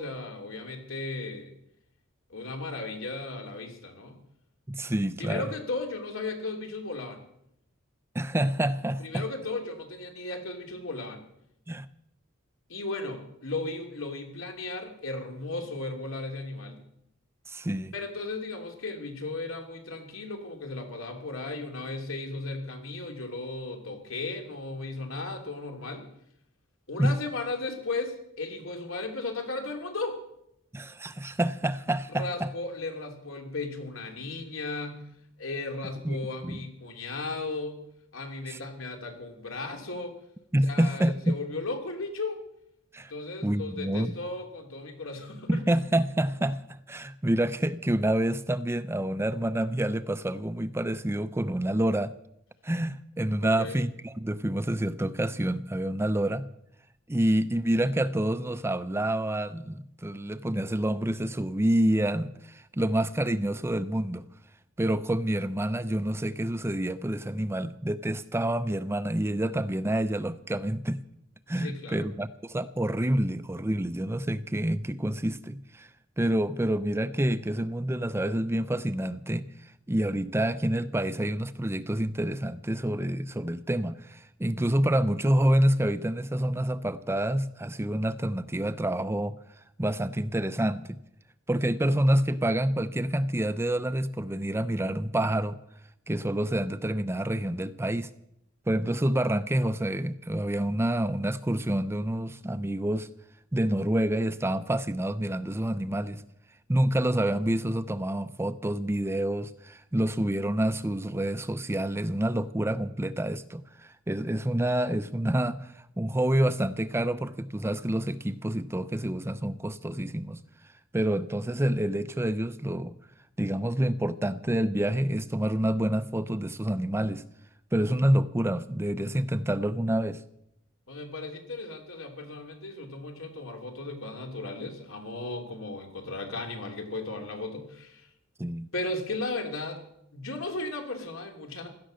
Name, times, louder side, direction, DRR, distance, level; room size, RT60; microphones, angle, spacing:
voice 1, 0.0-1.5 2.3-4.2 5.2-7.2 9.0-11.2 12.7-16.8 17.9-26.1 26.9-30.2 32.1-35.1 35.4-37.8 38.1-40.1 40.6-42.4 43.1-45.6 53.4-53.8 71.6-72.1 130.9-138.1 138.7-139.8 140.1-141.7, left 3 dB, 80° left, 4 dB, 3.1 m, -35 dB
voice 2, 4.7-5.5 8.1-9.2 11.7-11.9 17.5-17.9 27.0-27.2 30.7-32.5 36.0-36.2 36.4-36.6 38.5-38.6 40.5-41.4 42.9-43.1 43.4-44.1 45.5-52.1 52.6-56.5 57.1-64.3 64.8-71.0 71.5-75.9 76.2-89.3 89.8-91.0 91.5-95.6 96.1-98.1 98.7-103.1 103.5-106.2 106.7-120.4 120.9-122.9 123.4-127.2 127.7-130.2 138.4-138.7, right 1 dB, 10° right, 13 dB, 0.5 m, -28 dB
16.5 x 13.5 x 6.5 m, 0.78 s
head